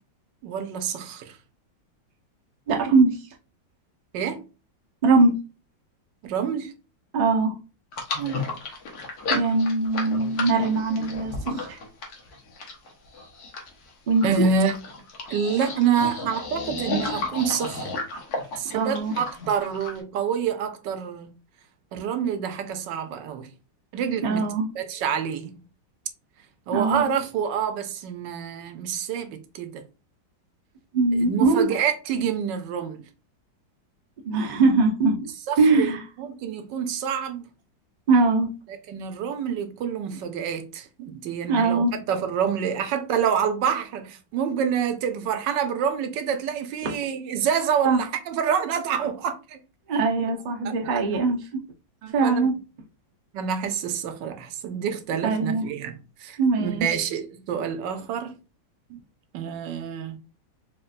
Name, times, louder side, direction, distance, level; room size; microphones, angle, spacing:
voice 1, 0.4-1.4 4.1-4.4 6.2-6.7 8.1-8.4 14.2-14.7 15.3-17.9 18.6-21.3 21.9-23.5 23.9-24.5 24.8-25.6 26.7-29.8 31.2-33.0 35.5-35.9 36.2-37.5 38.7-49.6 50.6-51.0 52.0-52.5 53.3-58.3 58.9-59.0 59.3-60.2, right 7 dB, 75° right, 1.3 m, -27 dB
voice 2, 2.7-3.3 5.0-5.4 7.1-7.6 9.3-11.8 14.1-14.5 18.7-19.2 24.2-24.7 26.7-27.1 30.9-31.7 34.2-35.3 35.6-36.0 38.1-38.5 41.5-42.0 46.8-46.9 47.8-48.0 49.9-51.6 52.1-52.6 55.2-55.7 56.4-56.9, right 3 dB, 45° right, 0.6 m, -21 dB
sound 1, 7.9-20.0, left 3 dB, 60° left, 1.5 m, -33 dB
4.5 x 3.0 x 2.5 m
omnidirectional pair, 2.0 m